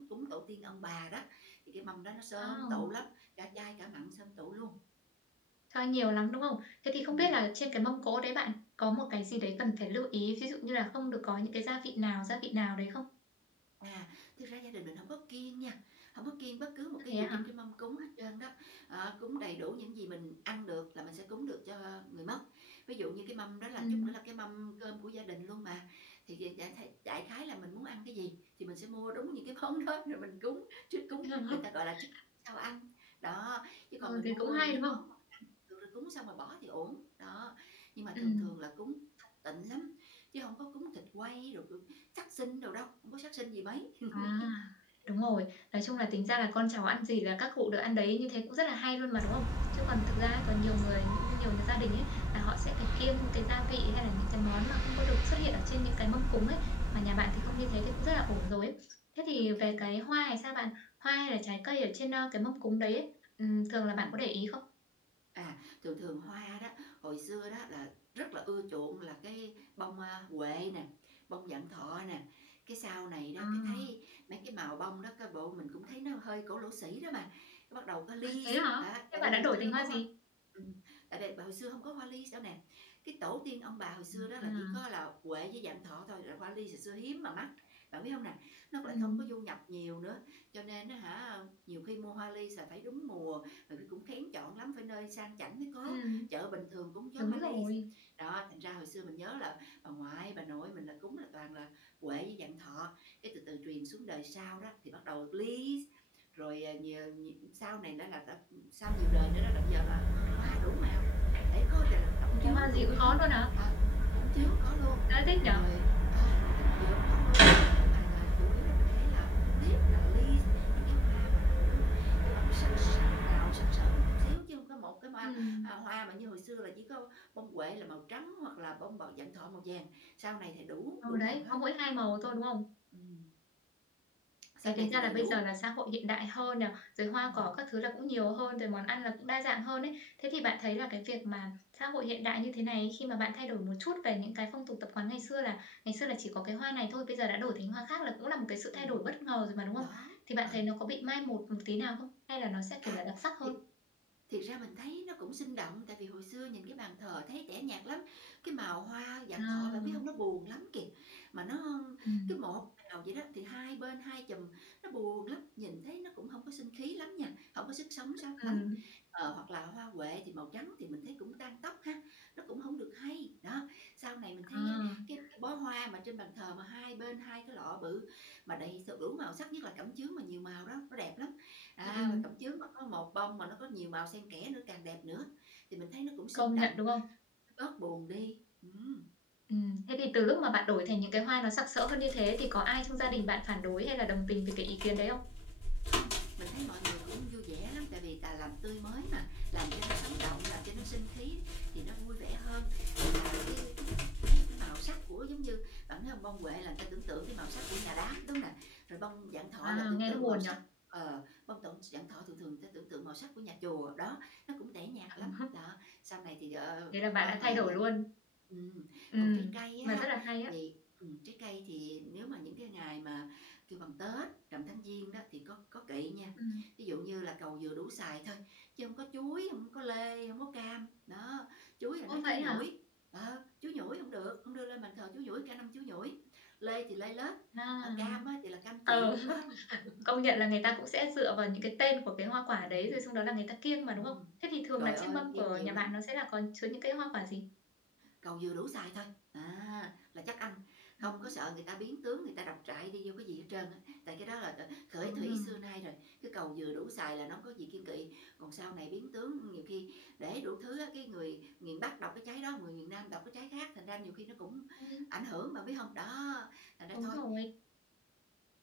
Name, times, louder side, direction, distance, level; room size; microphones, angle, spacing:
voice 1, 0.0-4.7 7.1-7.3 13.8-28.3 28.6-31.9 32.4-35.1 35.7-44.5 45.0-45.2 49.6-50.0 57.3-57.8 59.4-59.8 63.9-64.2 65.3-78.5 78.8-80.0 80.5-97.7 97.9-103.1 103.5-111.0 111.3-113.2 113.6-113.7 114.1-115.1 115.5-115.8 116.1-131.6 132.1-132.3 132.9-133.3 134.6-135.4 137.3-137.5 148.7-149.0 149.8-150.2 150.4-150.6 152.8-153.3 154.3-186.8 187.6-188.4 188.6-189.0 193.1-193.3 195.9-210.6 210.9-217.8 218.5-220.7 221.0-232.7 233.1-239.8 242.6-243.0 243.9-244.3 244.8-245.9 248.0-249.1 249.3-267.2, right 3 dB, 65° right, 0.5 m, -45 dB
voice 2, 2.4-2.9 5.7-13.1 17.1-17.5 23.8-24.1 31.2-31.6 34.0-35.0 38.2-38.5 44.1-44.7 45.1-49.5 49.7-58.8 59.2-63.1 63.4-64.6 73.4-73.9 78.2-78.8 79.1-80.0 84.1-84.8 88.8-89.3 95.9-96.3 97.2-97.9 112.3-113.5 115.1-115.7 125.2-125.7 131.0-132.7 134.6-153.5 159.4-160.0 162.0-162.3 168.4-168.8 174.5-175.0 181.8-182.2 186.3-187.0 189.5-195.3 209.6-210.6 215.2-215.5 216.9-218.0 219.1-219.6 219.8-220.5 226.4-226.6 232.1-232.6 237.5-238.2 238.9-239.4 239.7-239.8 240.1-247.5 251.0-251.1 255.0-255.5 264.8-265.1 266.9-267.5, left 3 dB, 70° left, 0.5 m, -35 dB
empty city park, 49.2-58.5, right 1 dB, 20° right, 0.6 m, -33 dB
sound 1, 108.8-124.3, equal, 85° right, 1.3 m, -28 dB
sound 2, 191.8-208.6 209.1-209.3, equal, 35° left, 0.7 m, -37 dB
3.1 x 2.6 x 2.4 m
head